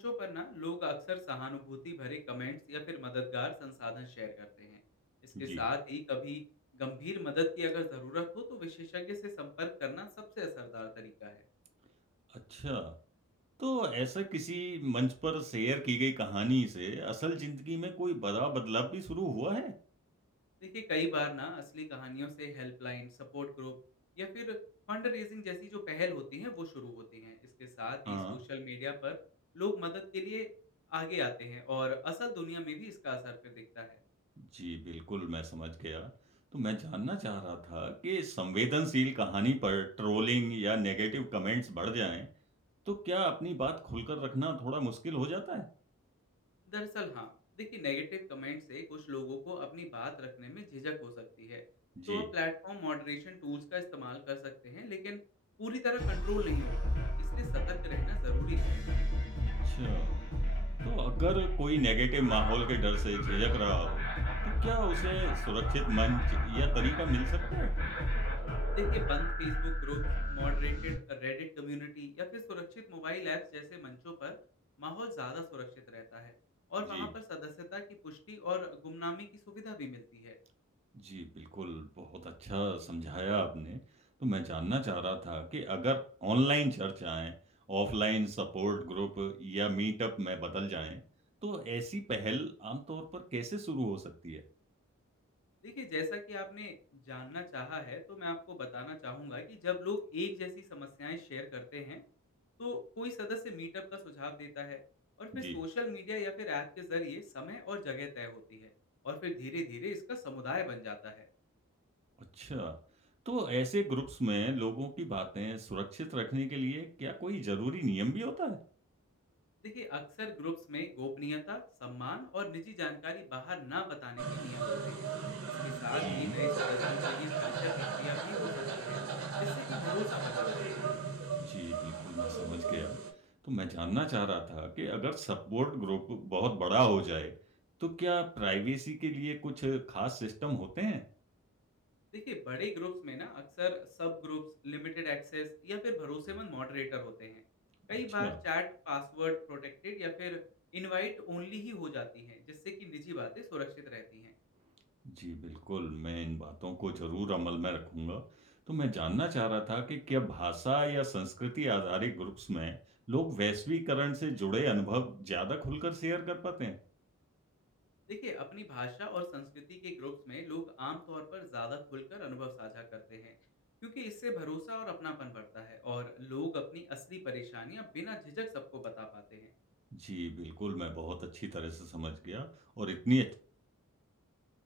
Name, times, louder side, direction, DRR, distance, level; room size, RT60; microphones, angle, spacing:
voice 1, 0.0-4.8 5.2-6.4 6.7-10.1 10.4-11.4 20.6-23.7 24.2-24.6 24.9-29.2 29.5-30.5 30.9-34.0 46.7-47.3 47.6-51.6 52.1-55.2 55.6-58.7 68.8-70.0 70.3-74.4 74.8-76.3 76.7-80.3 95.6-96.8 97.1-102.0 102.6-104.8 105.2-108.7 109.0-111.3 119.6-125.0 125.6-129.0 129.4-130.7 142.1-147.4 147.9-150.4 150.7-154.3 168.1-173.3 173.8-179.5, left 3 dB, 60° left, 5 dB, 0.6 m, -39 dB
voice 2, 12.5-12.9 13.6-19.7 28.1-28.4 34.4-36.1 36.5-42.3 42.9-45.6 52.0-52.2 59.6-60.1 60.8-64.1 64.4-67.7 76.9-77.1 80.9-83.8 84.2-87.3 87.7-91.0 91.4-94.4 105.3-105.6 112.4-112.7 113.3-118.6 126.0-126.4 131.5-133.0 133.4-137.3 137.8-141.0 148.2-148.3 155.0-158.2 158.7-162.8 163.1-166.8 179.9-182.5 182.8-183.3, right 2 dB, 30° right, 6 dB, 0.4 m, -34 dB
sound 1, 56.0-70.9, equal, 80° left, 1.6 m, -32 dB
sound 2, 124.2-133.1, right 5 dB, 70° right, 0.6 m, -36 dB
3.3 x 3.1 x 2.7 m, 0.40 s
head